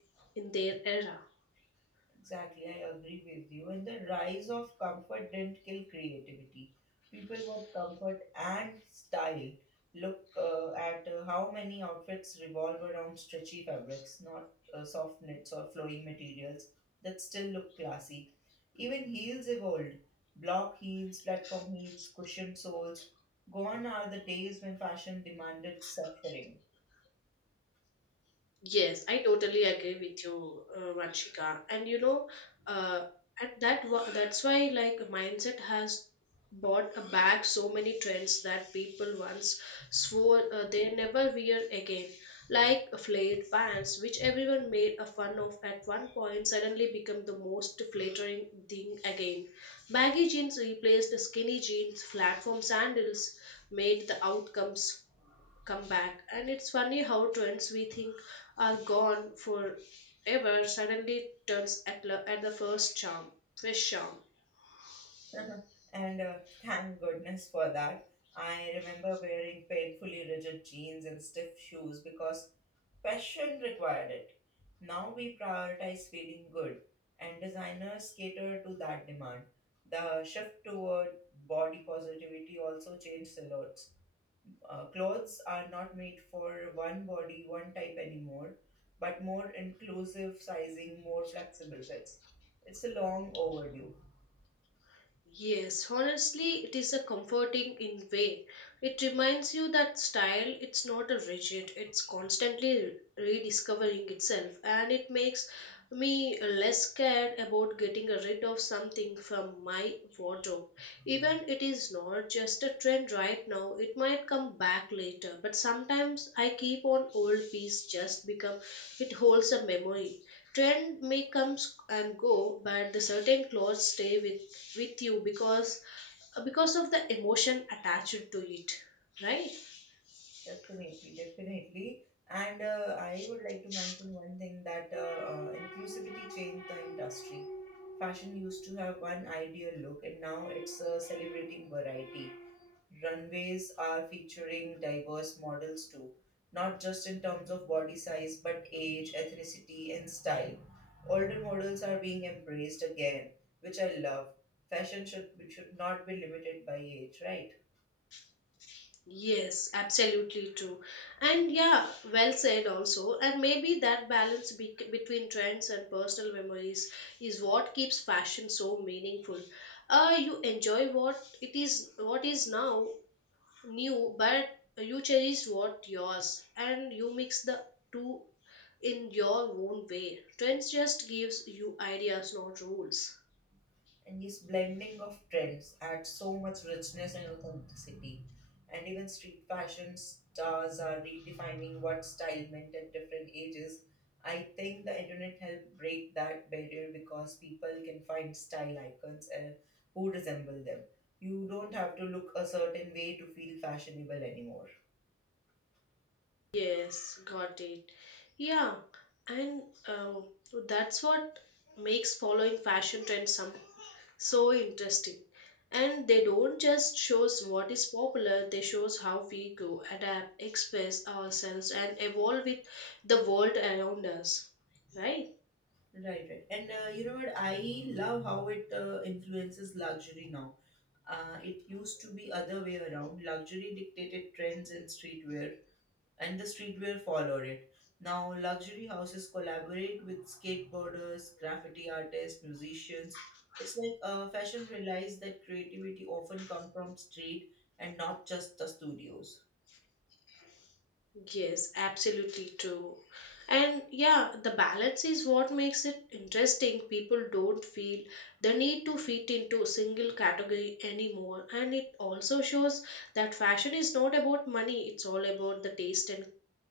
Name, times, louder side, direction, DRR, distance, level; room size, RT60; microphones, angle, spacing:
voice 1, 0.4-1.2 25.8-25.9 28.6-33.0 33.4-36.0 36.5-54.9 55.7-61.2 61.5-63.3 63.6-64.2 64.7-65.3 95.3-102.9 103.2-109.9 110.2-128.8 129.2-129.8 130.2-130.5 133.7-133.9 158.1-158.2 158.7-172.9 173.6-174.5 174.8-177.6 177.9-178.2 178.5-183.1 206.5-208.8 209.3-210.2 210.5-211.2 211.8-224.4 224.9-225.2 243.1-243.3 243.5-243.6 251.1-266.3, left 3 dB, 70° left, 4 dB, 0.6 m, -32 dB
voice 2, 2.2-6.7 7.1-9.5 9.9-16.6 17.0-18.3 18.7-20.0 20.3-23.0 23.5-26.6 32.6-32.7 44.2-44.3 55.2-55.5 65.3-65.6 65.9-68.0 68.3-72.4 73.0-74.2 74.8-76.8 77.2-79.4 79.8-83.9 84.4-88.5 89.0-92.1 92.6-93.9 130.4-132.0 132.3-137.4 138.0-142.3 142.9-146.1 146.5-153.3 153.6-154.3 154.7-157.4 184.0-188.3 188.7-193.8 194.2-199.5 199.9-200.8 201.2-204.7 225.9-230.5 231.0-235.5 236.2-237.6 238.0-243.2 243.6-247.4 247.8-249.4, equal, ahead, -5 dB, 1.1 m, -40 dB
Creaking Metal - Slow, 134.9-139.6 140.0-142.8, equal, 15° left, 0.5 m, -47 dB
3.8 x 2.4 x 2.7 m, 0.37 s
head